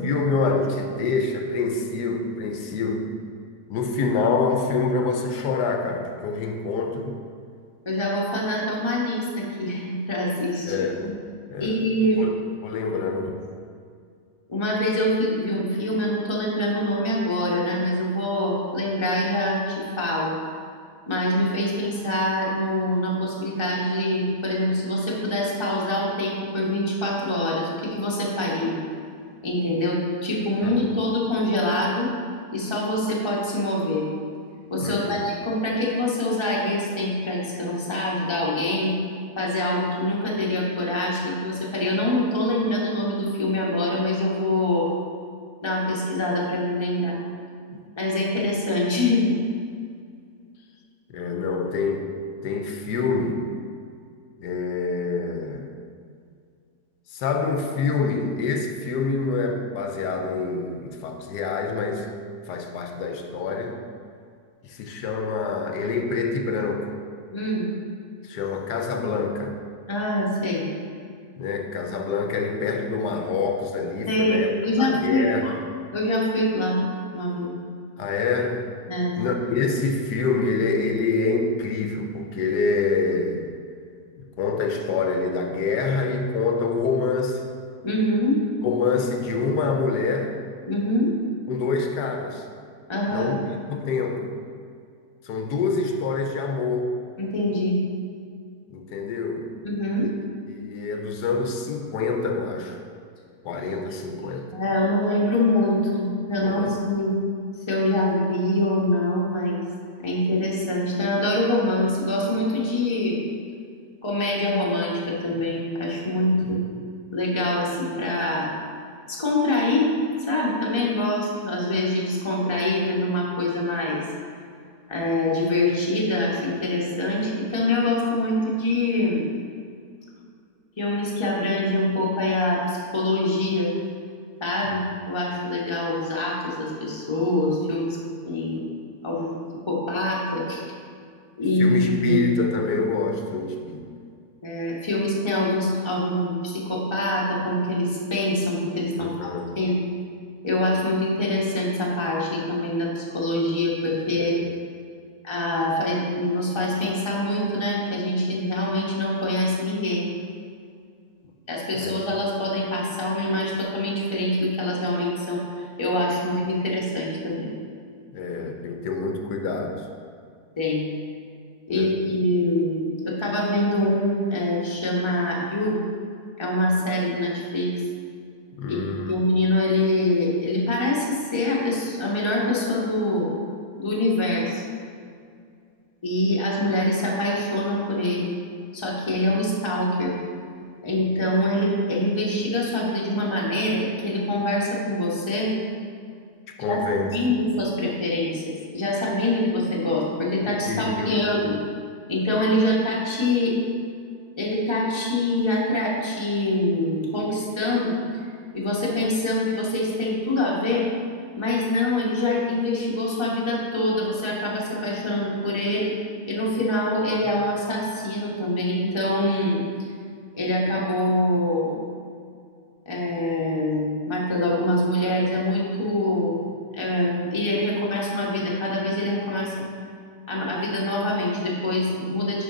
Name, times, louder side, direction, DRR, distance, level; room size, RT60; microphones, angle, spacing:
voice 1, 0.0-3.1 3.7-7.2 10.7-11.2 11.5-11.8 12.2-12.4 12.6-13.4 30.6-30.9 34.8-35.2 51.1-52.1 52.4-53.5 54.4-55.7 57.1-62.1 62.5-63.8 64.6-67.0 68.2-69.5 71.4-74.5 74.8-75.6 78.0-78.7 79.2-83.5 84.2-87.5 88.6-90.4 91.5-92.4 93.1-94.4 95.2-96.9 98.7-99.5 100.0-100.1 100.5-102.8 103.4-104.5 106.4-106.8 134.6-134.8 141.6-143.8 149.0-149.5 154.2-154.5 161.7-161.9 168.1-169.9 171.7-171.9 178.5-179.1 196.5-197.1 200.7-201.2, left 4 dB, 85° left, 4 dB, 1.2 m, -26 dB
voice 2, 7.8-10.8 11.0-11.1 11.6-12.2 14.5-20.3 21.1-28.8 29.4-32.1 32.5-34.1 34.7-38.9 39.4-44.9 45.6-47.2 48.0-49.3 67.3-67.7 69.9-70.7 74.1-75.5 75.9-76.9 77.1-77.5 78.9-79.1 87.8-88.4 90.6-91.1 92.9-93.4 97.2-97.8 99.6-100.1 104.5-107.2 107.7-109.6 110.0-113.3 114.0-116.6 117.1-118.5 119.1-119.9 120.3-124.0 124.9-129.3 130.8-133.7 134.4-138.0 138.2-138.6 139.0-139.3 139.7-140.7 141.3-142.2 144.4-149.1 149.6-149.8 150.4-154.4 155.2-160.1 161.5-167.5 170.6-170.8 171.7-175.8 176.4-177.7 178.7-178.8 179.1-183.4 183.8-184.6 186.0-188.3 188.7-190.2 190.8-195.5 196.7-196.8 197.1-201.6 202.1-203.6 204.4-207.9 208.5-210.9 211.4-215.9 216.3-219.6 220.3-221.8 222.9-226.4 226.8-229.6 230.3-232.4, left 1 dB, 20° left, -4 dB, 1.1 m, -24 dB
10.5 x 4.1 x 3.8 m, 2.2 s
omnidirectional pair, 1.8 m